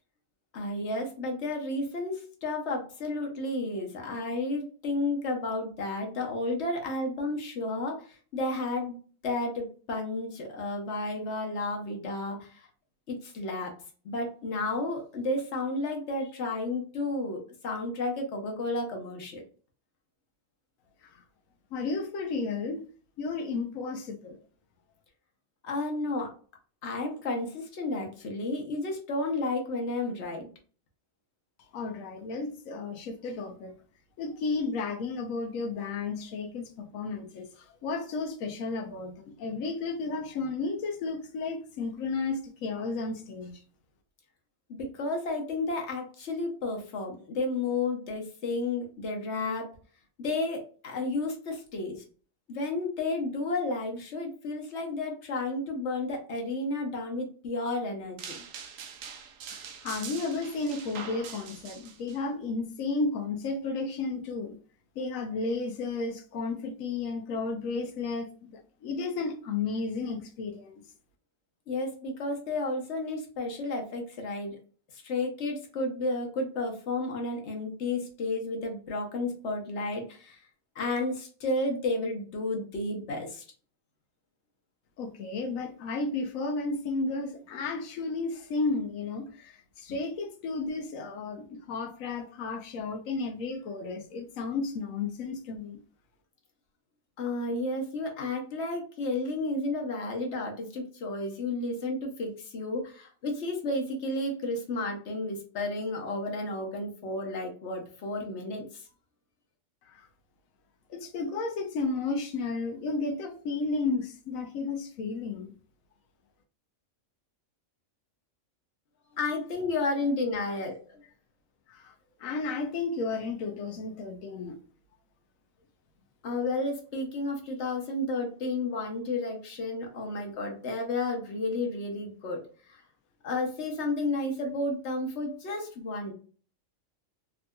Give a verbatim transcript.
Uh, yes, but the recent stuff absolutely is. I think about that. The older album, sure, they had that punch, uh, Viva La Vida, it slaps. But now they sound like they're trying to soundtrack a Coca Cola commercial. Are you for real? You're impossible. Uh, no, I'm consistent actually. You just don't like when I'm right. Alright, let's uh, shift the topic. You keep bragging about your band Stray Kids performances. What's so special about them? Every clip you have shown me just looks like synchronized chaos on stage. Because I think they actually perform. They move, they sing, they rap, they uh, use the stage. When they do a live show, it feels like they're trying to burn the arena down with pure energy. Have you ever seen a Coldplay concert? They have insane concert production too. They have lasers, confetti, and crowd bracelets. It is an amazing experience. Yes, because they also need special effects, right? Stray Kids could be, uh, could perform on an empty stage with a broken spotlight, and still they will do the best. Okay, but I prefer when singers actually sing, you know. Stray Kids do this uh, half rap, half shout in every chorus. It sounds nonsense to me. Uh, yes, you act like yelling isn't a valid artistic choice. You listen to Fix You, which is basically Chris Martin whispering over an organ for like what, four minutes. It's because it's emotional. You get the feelings that he was feeling. I think you are in denial. And I think you are in two thousand thirteen. Uh, well, speaking of two thousand thirteen One Direction, oh my god, they were really, really good. Uh, say something nice about them for just one.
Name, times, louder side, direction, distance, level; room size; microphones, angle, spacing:
voice 1, 0.5-9.0 9.2-12.7 13.1-13.7 14.0-19.4 25.6-26.3 26.8-30.5 44.8-49.7 50.2-52.1 52.5-58.4 71.7-74.6 74.9-80.4 80.7-83.4 97.2-108.9 119.1-121.0 126.2-132.8 133.2-136.1, left 2 dB, 60° left, 1.1 m, -32 dB
voice 2, 21.7-22.8 23.2-24.4 31.7-33.7 34.2-43.6 59.5-64.6 65.0-70.8 85.0-95.8 109.9-110.1 110.9-115.5 121.7-121.9 122.2-124.6, left 3 dB, 85° left, 1.1 m, -33 dB
sound 1, 58.2-62.2, right 7 dB, 80° right, 1.0 m, -43 dB
3.5 x 2.7 x 2.2 m
omnidirectional pair, 1.4 m